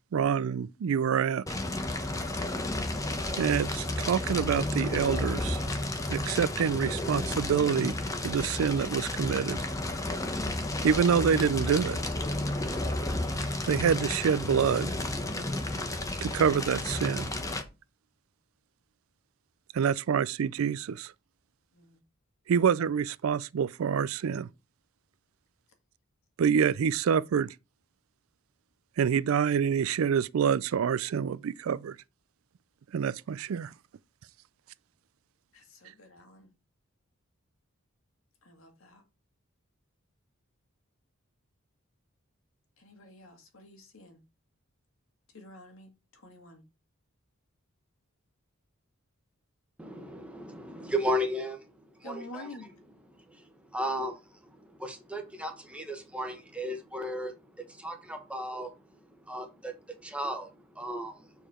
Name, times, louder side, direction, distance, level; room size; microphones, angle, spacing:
voice 1, 0.1-1.4 3.4-5.6 6.1-8.0 8.2-9.6 10.8-12.0 13.6-14.9 16.2-17.3 19.7-21.1 22.5-24.5 26.4-27.5 29.0-32.0 32.9-33.7, right 7 dB, 75° right, 0.4 m, -26 dB
Fire, 1.5-17.6, left 1 dB, 15° left, 0.8 m, -32 dB
voice 2, 35.5-36.5 38.4-39.0 42.8-44.2 45.3-46.6 52.0-52.7, left 2 dB, 75° left, 2.1 m, -48 dB
voice 3, 49.8-52.5 53.2-53.4 53.7-58.8 59.1-61.5, equal, 5° right, 1.1 m, -35 dB
6.9 x 4.8 x 4.3 m
head